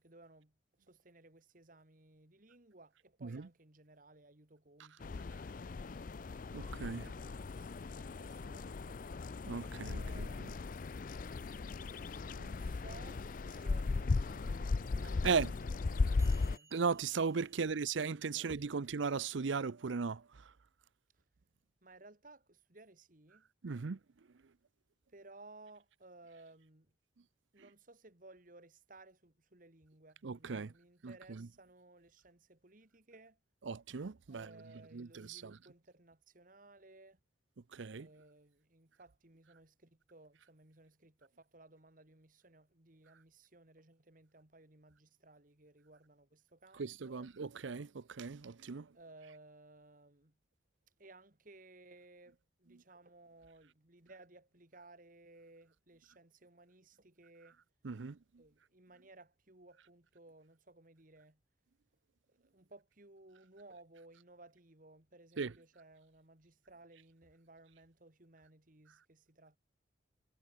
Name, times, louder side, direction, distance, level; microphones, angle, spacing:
voice 1, 0.0-5.5 6.2-9.4 9.9-10.7 12.3-16.7 17.5-18.9 21.1-21.2 21.8-23.4 25.1-26.9 27.5-33.4 34.3-37.2 37.9-47.3 48.9-50.3 51.0-57.6 58.4-61.4 62.3-69.6, right 2 dB, 45° right, 2.3 m, -60 dB
sound 1, 5.0-16.6, left 3 dB, 45° left, 0.4 m, -37 dB
sound 2, 6.0-18.6, right 5 dB, 15° right, 3.1 m, -67 dB
voice 2, 6.5-7.1 9.5-10.5 15.2-15.5 16.7-20.4 23.6-24.0 30.2-30.7 31.0-31.5 33.7-34.5 34.9-35.6 37.7-38.1 46.8-48.9 57.8-58.2 65.4-65.5, right 5 dB, 90° right, 0.6 m, -37 dB
head